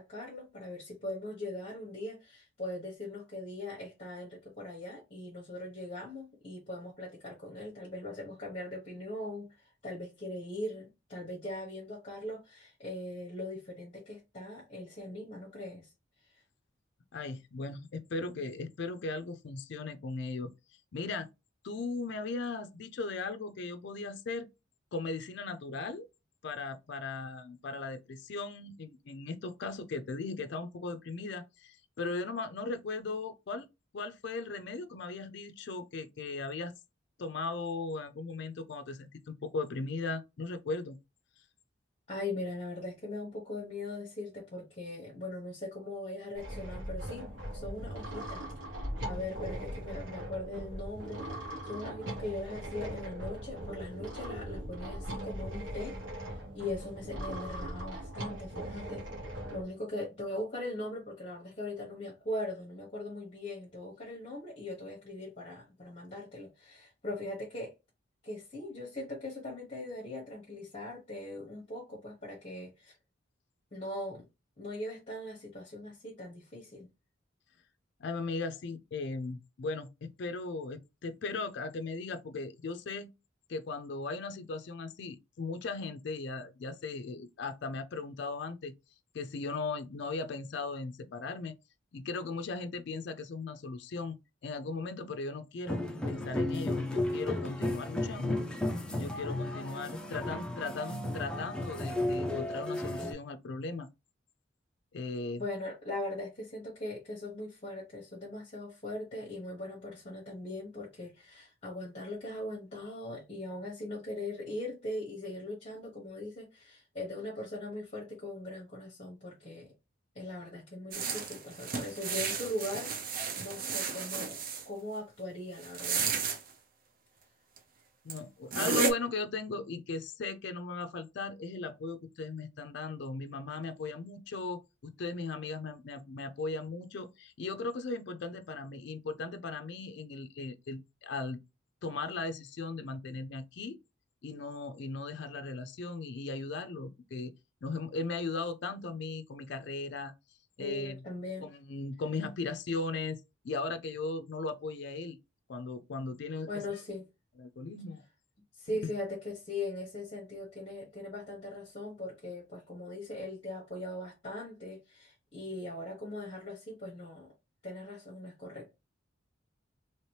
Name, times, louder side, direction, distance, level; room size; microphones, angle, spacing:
voice 1, 0.0-15.9 16.2-16.4 42.1-48.4 48.7-67.7 68.2-73.0 73.7-74.3 74.6-76.9 105.4-119.7 120.1-126.1 150.6-151.5 156.5-157.1 158.5-167.3 167.6-168.7, left 1 dB, 35° left, 1.0 m, -40 dB
voice 2, 17.1-20.5 20.9-21.3 21.6-24.5 24.9-26.1 26.4-33.7 33.9-36.7 37.2-41.0 78.0-83.1 83.5-88.7 89.1-91.5 91.9-94.2 94.4-98.4 99.0-103.9 104.9-105.4 128.0-141.4 141.8-143.8 144.2-147.3 147.6-150.1 150.6-151.0 151.4-155.2 155.5-156.5 157.4-158.0 158.7-158.8, left 3 dB, 60° left, 0.4 m, -37 dB
sound 1, 46.4-59.6, equal, 80° right, 1.3 m, -40 dB
sound 2, 95.7-103.1, left 1 dB, 5° left, 0.5 m, -34 dB
sound 3, 120.9-124.6 125.6-126.4 127.6-127.7 128.1-128.2 128.5-128.9, right 5 dB, 45° right, 0.6 m, -33 dB
3.0 x 2.9 x 3.1 m
head